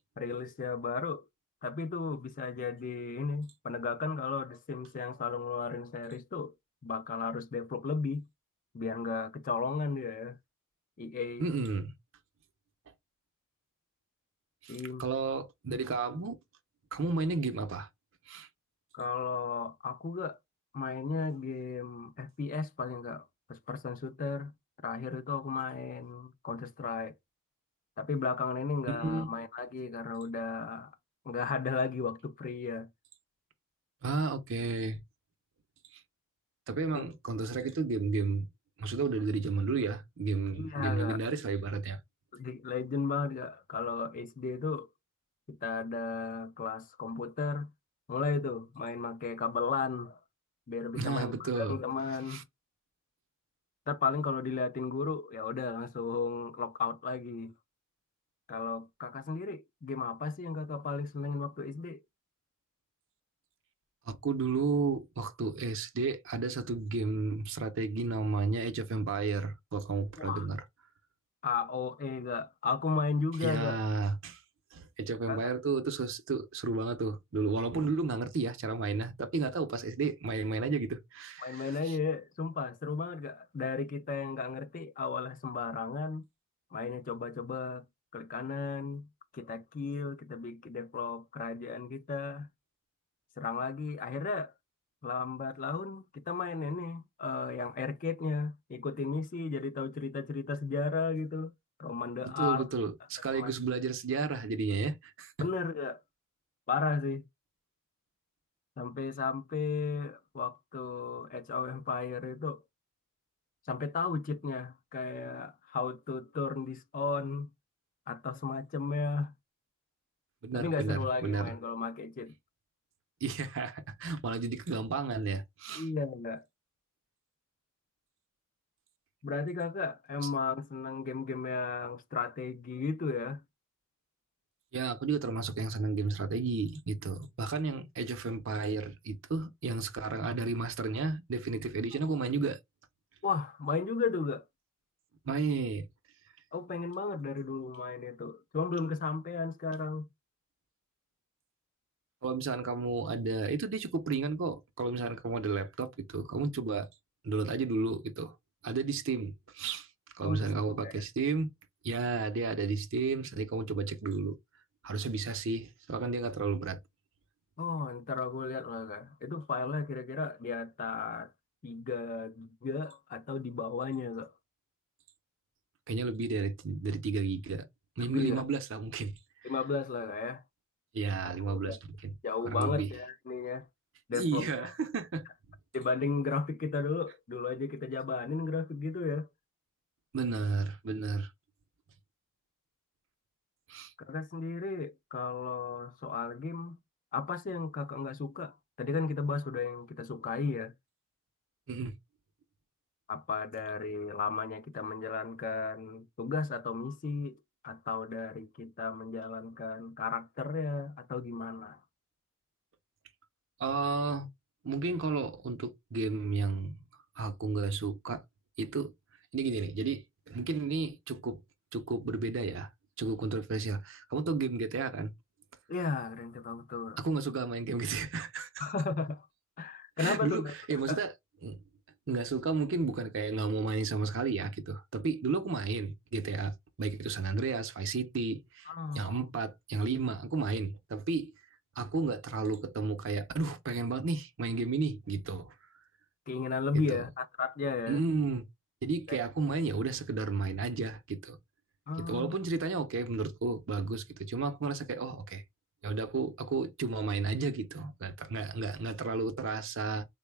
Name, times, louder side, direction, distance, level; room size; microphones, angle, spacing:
voice 1, 0.2-1.2 1.6-6.5 6.8-8.3 8.7-10.4 11.0-11.5 14.7-15.1 18.9-20.4 20.7-24.5 24.8-27.1 28.0-30.9 31.3-32.9 36.9-37.1 40.5-41.2 42.3-44.9 45.5-47.7 48.1-50.2 50.7-52.4 53.9-57.5 58.5-62.0 70.2-70.5 71.4-73.8 75.3-75.5 81.4-86.2 86.7-87.8 88.1-89.1 89.3-92.5 93.4-94.5 95.0-101.5 101.8-102.7 103.3-103.5 105.4-106.0 106.7-107.3 108.8-112.6 113.7-117.5 118.1-119.3 120.5-122.3 125.7-126.4 129.2-133.4 143.2-144.4 146.5-150.0 160.2-160.9 167.6-171.3 171.6-174.3 178.0-178.4 179.4-180.4 181.5-181.8 182.2-183.7 184.1-184.7 185.7-189.3 194.0-196.8 197.1-200.7 203.1-207.4 207.6-211.8 225.7-227.0 228.6-229.3 229.6-231.0 238.7-239.2 246.3-248.0 249.1-249.3 251.9-252.3, left 5 dB, 40° left, 0.4 m, -34 dB
voice 2, 11.4-11.9 14.6-16.4 16.9-17.9 18.3-18.5 28.9-29.3 34.0-35.0 35.9-36.0 36.7-38.5 38.8-42.0 51.0-51.7 52.3-52.4 64.1-70.6 73.4-74.4 74.7-82.0 102.2-105.3 120.4-121.5 123.2-125.9 134.7-142.6 145.3-145.9 152.2-156.9 157.2-158.3 158.6-159.9 160.2-161.5 161.8-164.4 164.8-166.8 175.9-177.7 178.0-179.1 180.9-181.8 182.0-182.1 182.4-182.9 184.1-185.2 190.1-191.3 193.7-193.9 201.7-202.0 213.6-214.3 214.6-216.8 217.2-218.2 218.6-218.9 219.3-221.4 221.7-222.7 223.0-225.1 227.0-228.7 230.0-230.4 230.7-231.1 231.4-231.6 232.1-238.7 238.9-241.3 241.8-245.5 246.9-247.0 247.9-248.4 248.8-251.4 252.0-255.4 255.8-260.0, right 4 dB, 65° right, 0.6 m, -32 dB
3.8 x 2.1 x 3.3 m
head